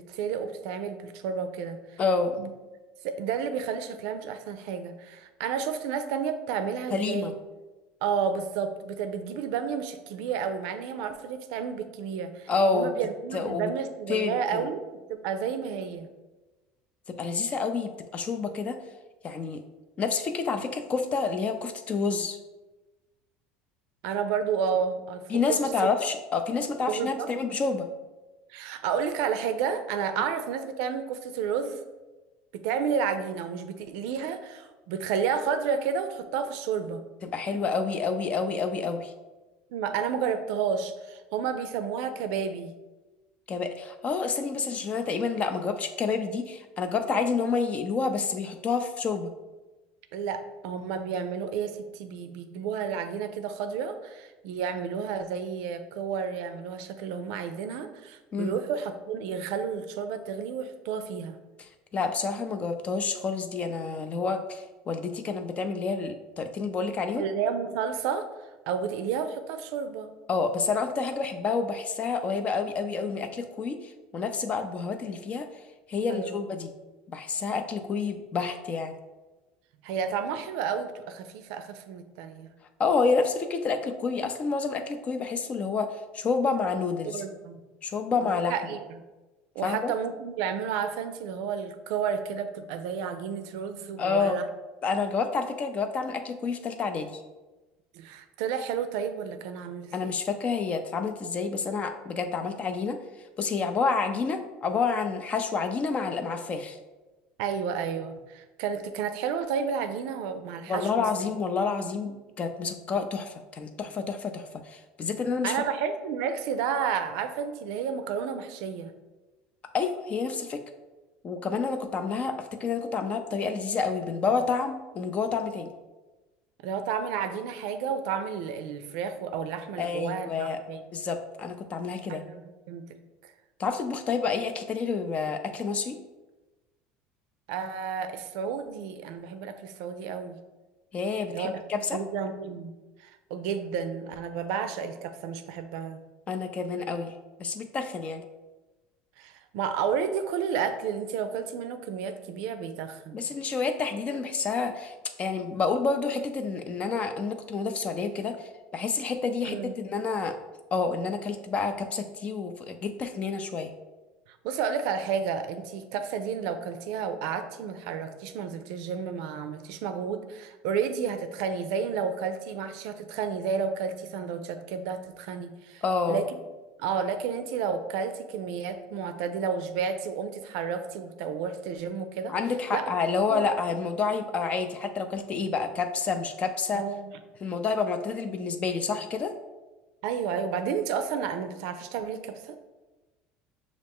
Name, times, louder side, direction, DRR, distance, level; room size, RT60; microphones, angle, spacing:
voice 1, 0.0-1.8 2.4-2.5 3.0-7.3 8.0-16.1 24.0-25.9 26.9-27.3 28.5-31.8 32.5-37.0 39.7-42.7 50.1-61.4 67.2-68.2 68.7-70.1 76.1-76.4 79.8-82.5 87.0-87.6 88.2-88.8 89.6-94.4 97.9-100.2 107.4-111.3 115.4-118.9 126.6-130.8 132.1-132.8 137.5-140.4 141.3-142.7 143.0-146.0 149.2-153.2 159.4-159.8 164.4-175.8 176.1-176.3 176.8-182.3 182.7-182.8 183.3-183.4 186.7-187.2 190.0-192.5, right 7 dB, 75° right, 9 dB, 0.4 m, -31 dB
voice 2, 2.0-2.4 6.9-7.3 12.5-12.9 13.3-13.7 14.1-14.6 17.1-18.8 19.2-19.6 20.0-22.4 25.3-27.9 37.2-39.1 43.5-49.3 58.3-58.6 61.9-67.2 70.3-75.5 75.9-76.7 77.1-78.9 82.8-85.9 86.1-87.2 87.8-88.5 89.6-89.9 94.0-94.4 94.8-97.2 99.9-103.0 103.4-106.8 110.7-115.6 119.7-120.6 121.2-125.7 129.8-130.6 130.9-132.2 133.6-136.0 140.9-142.0 146.3-147.1 147.4-148.2 153.1-160.4 160.7-163.7 175.8-176.2 182.3-186.8 187.4-189.3, left 5 dB, 35° left, 8 dB, 0.4 m, -29 dB
6.2 x 2.5 x 3.5 m, 1.2 s
supercardioid pair, 115°, 4 cm